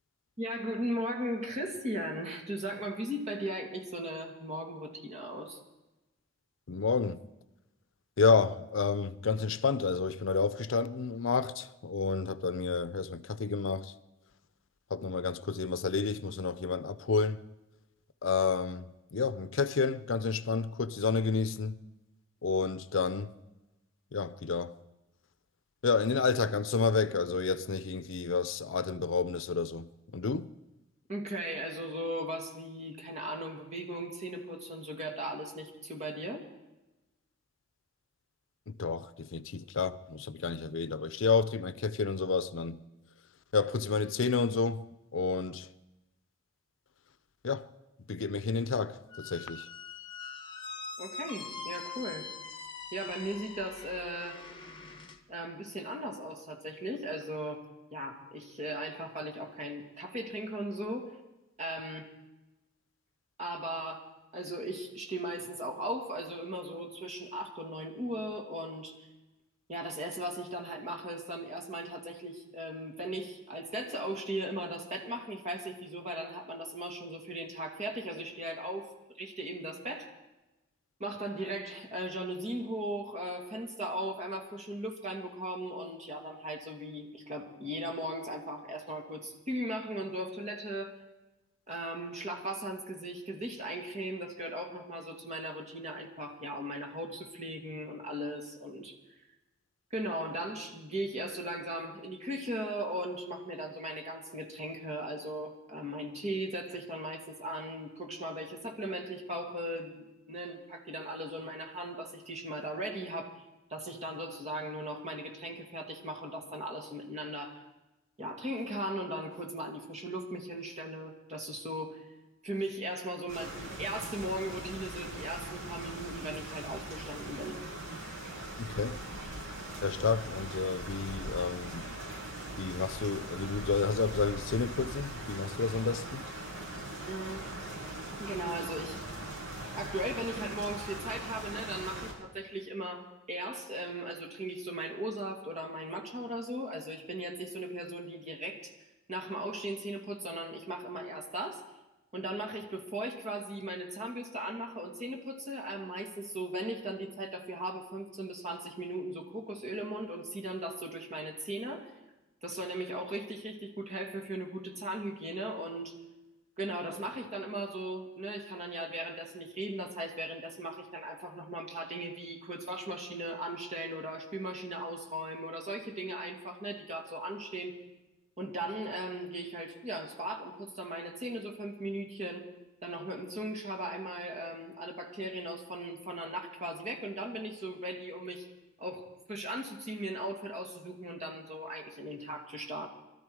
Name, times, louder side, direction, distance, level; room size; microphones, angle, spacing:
voice 1, 0.4-5.6 31.1-36.4 51.0-52.3 52.9-54.4 55.3-57.6 57.9-61.1 61.6-62.1 63.4-69.1 69.7-78.9 79.2-80.1 81.0-90.9 91.7-99.0 99.9-113.4 113.7-117.6 118.2-122.0 122.4-127.6 137.1-137.5 138.2-139.0 139.8-148.7 149.1-151.6 152.1-161.9 162.4-166.0 166.6-177.7 178.4-182.4 182.8-188.5 188.8-192.9, right 1 dB, 35° right, 2.4 m, -38 dB
voice 2, 6.7-7.2 8.2-13.9 14.9-17.4 18.2-18.9 19.1-21.8 22.4-23.3 24.1-24.7 25.8-30.5 38.7-42.8 43.5-44.8 45.1-45.7 47.4-47.7 48.1-49.7 128.6-129.0 129.8-131.9 132.6-136.2, left 5 dB, 75° left, 0.6 m, -30 dB
Squeak, 49.1-55.2, left 5 dB, 25° left, 1.3 m, -43 dB
sound 1, 123.3-142.1, right 1 dB, 80° right, 6.8 m, -41 dB
23.0 x 13.0 x 4.8 m
head